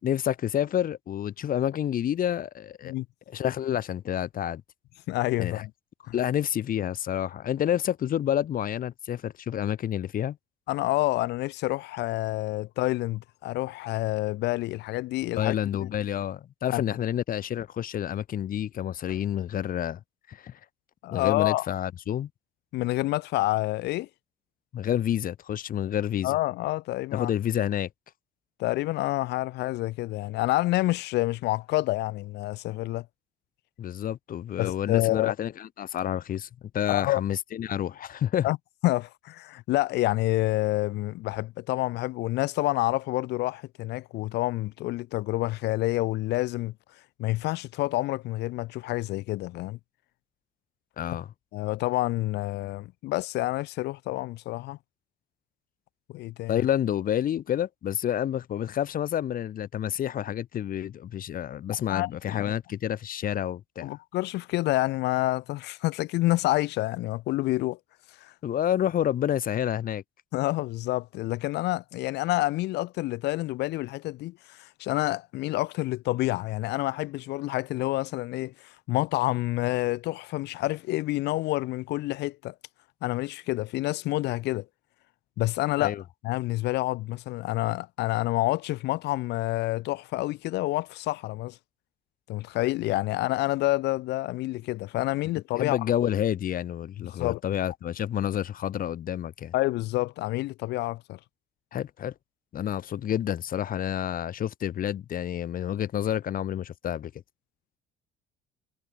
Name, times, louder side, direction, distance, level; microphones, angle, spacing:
voice 1, 0.0-2.9 3.3-4.6 5.4-5.6 6.1-10.4 15.4-20.0 20.3-20.6 21.1-22.3 24.7-26.3 27.1-27.9 33.8-36.5 36.7-38.5 51.0-51.3 56.5-63.9 68.4-70.0 85.8-86.0 95.6-99.5 101.7-102.1 102.5-107.1, left 10 dB, 55° left, 5.3 m, -29 dB
voice 2, 5.1-5.7 6.1-6.2 10.7-15.9 16.7-16.8 21.0-21.7 22.7-24.1 26.2-27.3 28.6-33.1 34.6-35.3 36.9-37.2 38.4-38.6 38.8-46.7 47.2-49.8 51.5-54.8 56.1-56.6 61.9-62.5 63.8-67.8 68.2-68.3 70.3-82.5 83.0-84.7 85.4-86.0 86.2-91.6 92.3-95.8 97.2-97.4 99.5-101.2, left 18 dB, 85° left, 7.3 m, -28 dB
cardioid pair, 110°, 17 cm